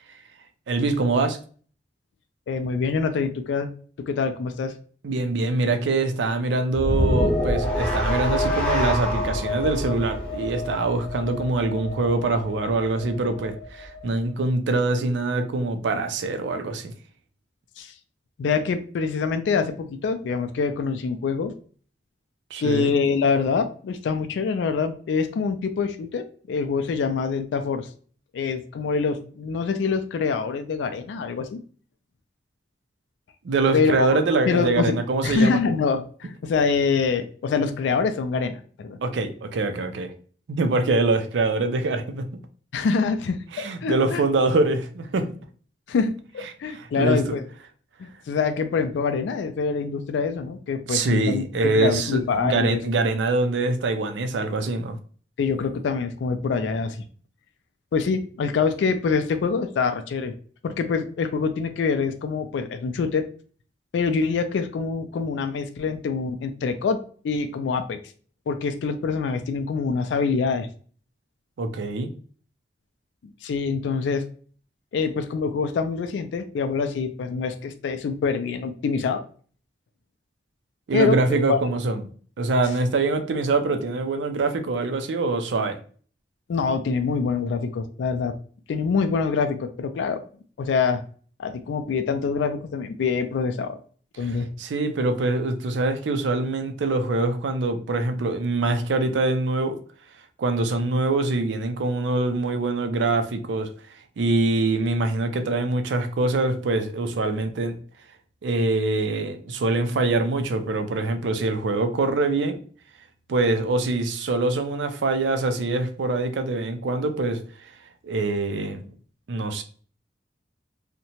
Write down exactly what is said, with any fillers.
Elvis, ¿cómo vas? Eh, muy bien, Jonathan, ¿y tú qué, tú qué tal? ¿Cómo estás? Bien, bien, mira que estaba mirando, pues estaba mirando así como las aplicaciones del celular y estaba buscando como algún juego para jugar o algo así, pero pues no he encontrado así nada como para hacer o algo así. Vea que precisamente hace poquito, digamos que conocí un juego Sí. que la verdad está muy chévere, la verdad. Es como un tipo de shooter. El juego se llama Delta Force. Es como de los, no sé si los creadores de Garena, algo así. De los creadores Pero, de la pero, de o sea, Garena, ¿cómo se llama? no, o sea, eh, o sea, los creadores son Garena, perdón. Ok, ok, ok, ok. ¿Y por qué de los creadores de Garena? De los fundadores. Claro, y Listo. pues, o sea que por ejemplo Garena es de la industria de eso, ¿no? Que pues Sí, también se crea es Free Fire. Gare- Garena de donde es taiwanesa, algo así, ¿no? Sí, yo creo que también es como de por allá de Asia. Pues sí, al cabo es que pues este juego está re chévere, porque pues el juego tiene que ver, es como, pues es un shooter, pero yo diría que es como, como una mezcla entre, un, entre C O D y como Apex, porque es que los personajes tienen como unas habilidades. Ok. Sí, entonces, eh, pues como el juego está muy reciente, digámoslo así, pues no es que esté súper bien optimizado, ¿Y los pero gráficos igual, cómo son? O sea, no está bien optimizado, pero tiene buenos gráficos o algo así, o suave. no, tiene muy buenos gráficos, la verdad, tiene muy buenos gráficos, pero claro, o sea, así como pide tantos gráficos, también pide procesador. Entonces, Sí, pero pues tú sabes que usualmente los juegos cuando, por ejemplo, más que ahorita de nuevo, cuando son nuevos y vienen con unos muy buenos gráficos y me imagino que traen muchas cosas, pues usualmente eh, suelen fallar mucho, pero por ejemplo, si el juego corre bien, pues, o si solo son unas fallas así esporádicas de vez en cuando, pues, eh, no sé.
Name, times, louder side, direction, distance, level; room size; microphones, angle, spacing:
voice 1, 0.7-1.4 5.0-16.9 22.5-22.9 33.4-35.6 39.0-40.1 40.5-42.2 43.5-45.3 46.9-47.2 50.9-55.0 71.6-72.1 80.9-82.0 82.4-85.8 94.2-99.8 100.4-103.7 104.2-107.8 108.4-112.6 113.3-117.4 118.0-118.8 119.3-119.6, right 3 dB, 85° right, 0.4 m, -24 dB
voice 2, 2.5-3.7 4.0-4.7 17.8-17.9 18.4-21.5 22.6-27.9 28.3-31.6 33.7-34.1 34.5-35.0 35.2-39.0 42.7-43.4 43.8-44.3 45.9-47.4 48.0-52.8 55.4-57.0 57.9-60.3 60.6-63.3 63.9-67.0 67.2-68.0 68.5-70.7 73.4-74.2 74.9-79.2 80.9-81.6 86.5-88.3 88.7-90.2 90.6-91.0 91.4-93.8 94.2-94.5, left 5 dB, 85° left, 0.3 m, -25 dB
sound 1, 6.7-14.3, left 2 dB, 65° left, 0.8 m, -32 dB
sound 2, 6.7-11.1, equal, 5° left, 0.6 m, -26 dB
2.7 x 2.1 x 2.8 m
head